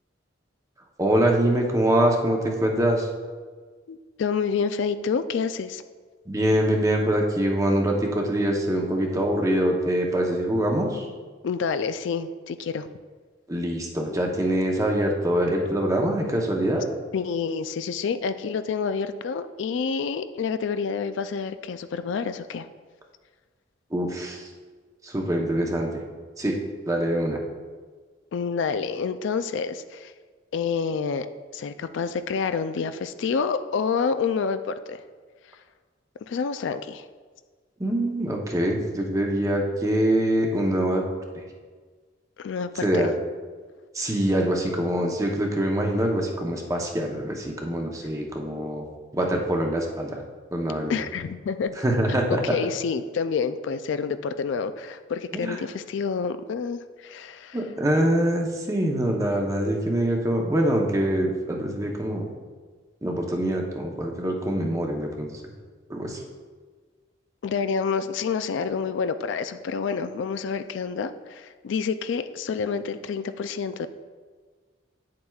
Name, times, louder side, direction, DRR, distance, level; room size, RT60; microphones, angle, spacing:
voice 1, 1.0-3.1 6.3-11.1 13.5-16.8 23.9-24.5 25.0-25.9 26.4-26.6 26.9-27.4 37.8-41.0 41.3-41.4 42.8-43.1 43.9-48.8 49.1-50.2 50.5-51.0 51.8-52.6 55.3-55.6 57.5-62.3 63.0-65.4 65.9-66.2, right 1 dB, 15° right, 1 dB, 0.8 m, -24 dB
voice 2, 3.9-5.8 11.4-12.9 17.1-22.7 28.3-30.1 30.5-31.3 31.5-35.0 36.2-37.1 42.4-43.1 50.9-51.7 52.3-57.6 67.4-73.9, left 5 dB, 65° left, 10 dB, 0.3 m, -28 dB
8.8 x 7.6 x 2.3 m, 1.5 s
head